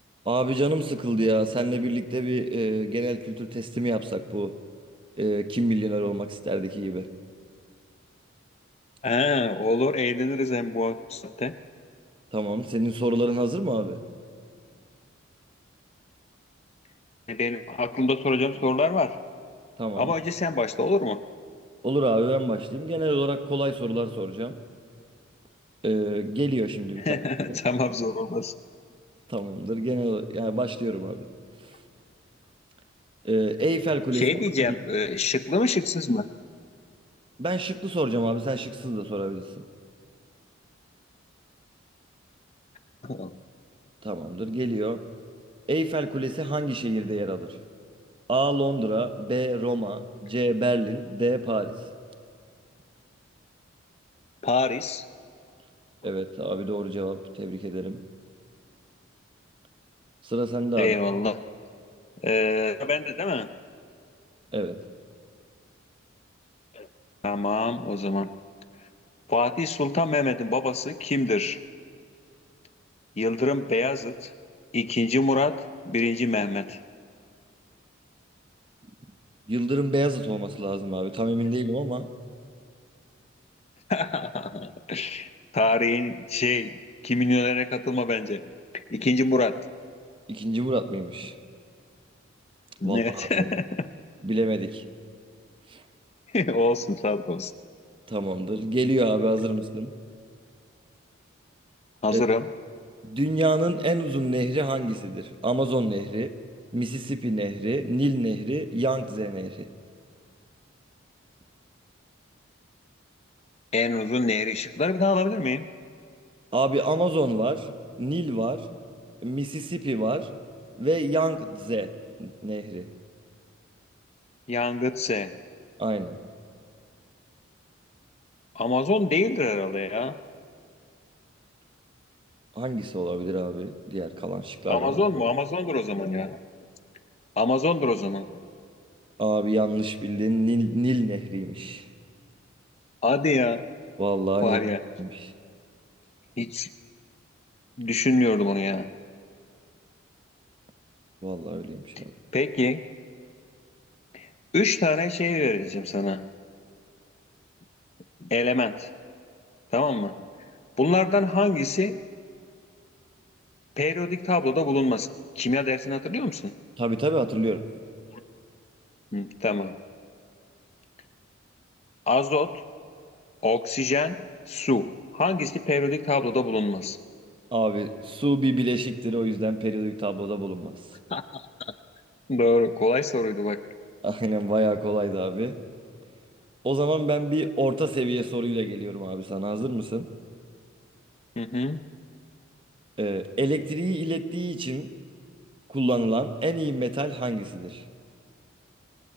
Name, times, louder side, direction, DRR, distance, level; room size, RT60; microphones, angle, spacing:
voice 1, 0.2-4.5 5.2-7.1 12.3-14.0 19.8-20.1 21.8-24.6 25.8-27.6 29.3-31.2 33.2-34.4 37.4-39.4 44.0-45.0 45.7-47.6 48.3-51.8 56.0-58.0 60.2-61.0 64.5-64.8 79.5-82.1 90.3-91.3 92.8-93.0 93.4-93.5 94.2-94.8 95.7-95.8 98.1-99.9 102.1-102.2 103.0-106.3 106.7-109.7 116.5-117.7 118.0-118.6 119.2-120.3 120.8-121.9 122.2-122.9 125.8-126.2 132.6-135.0 139.2-141.9 144.0-144.6 145.0-145.3 151.2-152.1 166.8-167.6 177.5-180.7 184.0-185.6 186.6-190.1 193.0-194.9 195.7-197.8, right 1 dB, 25° right, 10 dB, 1.0 m, -27 dB
voice 2, 9.0-11.6 17.3-19.2 20.0-21.2 27.1-28.5 34.1-36.3 43.0-43.4 54.4-55.0 60.8-61.4 62.2-63.5 66.7-66.9 67.2-68.4 69.3-71.6 73.2-74.3 74.7-76.8 83.9-85.3 85.5-86.8 87.0-88.5 88.9-89.7 92.8-93.9 96.3-97.5 102.0-102.5 113.7-115.7 124.5-125.4 128.5-130.2 134.7-136.4 137.4-138.5 143.0-143.7 144.4-144.8 146.4-146.7 147.8-148.9 152.3-152.8 154.1-156.3 158.2-158.9 159.7-160.2 160.8-162.0 163.8-165.1 165.4-166.5 168.1-168.2 169.1-169.8 172.1-172.6 173.4-177.0 181.1-181.7 182.3-183.6 191.4-191.9, left 3 dB, 35° left, 12 dB, 0.6 m, -25 dB
25.5 x 18.5 x 9.8 m, 2.3 s
head